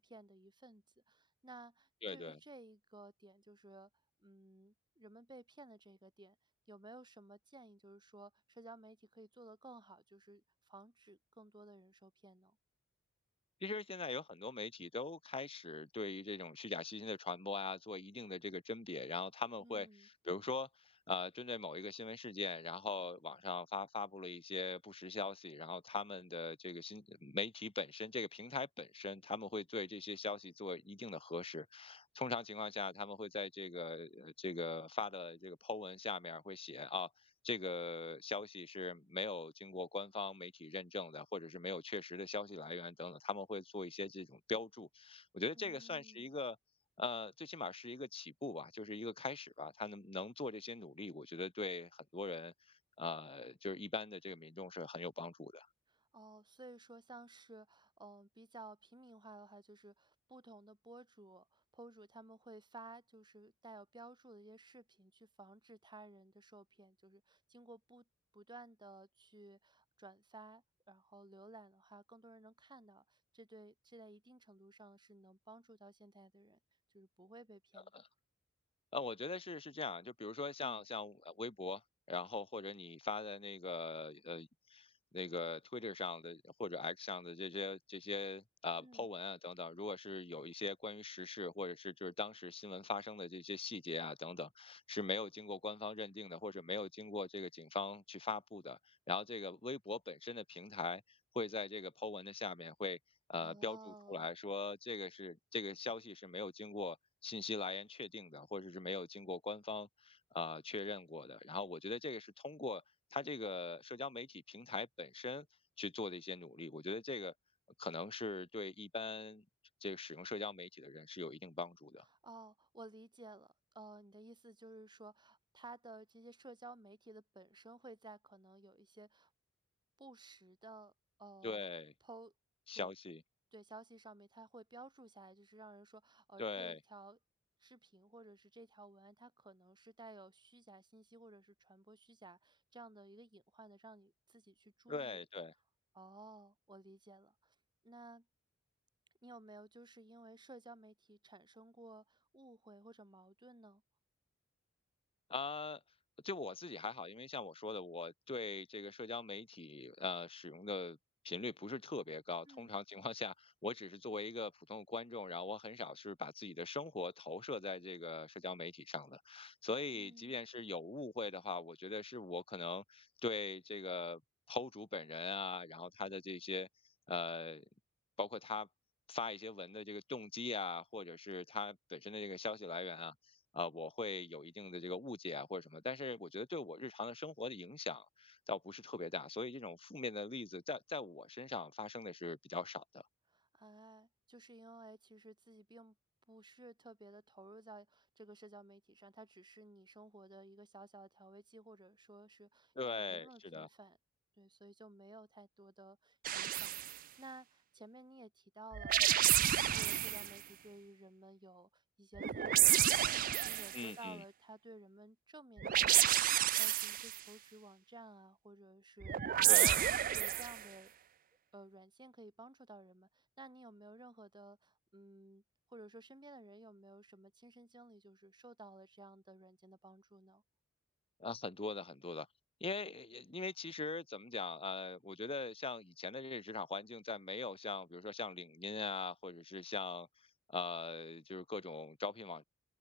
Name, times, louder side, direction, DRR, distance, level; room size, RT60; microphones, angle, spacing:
voice 1, 0.0-3.9 4.2-6.4 6.7-12.6 19.6-20.1 45.6-46.3 55.9-68.0 68.3-76.6 76.9-78.0 80.6-80.9 88.8-89.1 103.4-104.3 122.2-129.3 130.0-130.9 131.2-131.6 132.0-132.3 132.7-132.9 133.5-137.2 137.6-145.2 145.9-147.6 147.8-148.3 149.2-153.8 162.5-162.8 169.9-170.4 193.3-196.0 196.3-204.0 204.4-219.9 220.1-220.9 221.5-225.4 225.7-230.4, right 2 dB, 20° right, 3.4 m, -56 dB
voice 2, 2.0-2.4 13.6-20.7 21.1-37.1 37.4-46.6 47.0-52.5 53.0-55.7 78.9-81.8 82.1-84.9 85.1-98.8 99.1-101.0 101.3-103.0 103.3-107.0 107.2-112.8 113.1-115.5 115.8-117.3 117.8-119.4 119.8-122.0 131.4-131.9 132.7-133.2 136.4-136.8 144.9-145.5 155.3-155.8 156.2-161.0 161.2-174.2 174.5-176.7 177.1-177.6 178.2-178.7 179.1-183.1 183.5-193.0 202.8-203.7 213.7-214.2 219.5-219.8 231.2-232.3 232.6-240.1 240.5-242.4, left 3 dB, 30° left, 1.4 m, -42 dB
sound 1, 206.2-206.9 208.7-210.3 212.1-213.8 215.6-217.2 219.0-220.6, right 12 dB, 40° right, 0.4 m, -30 dB
open air
head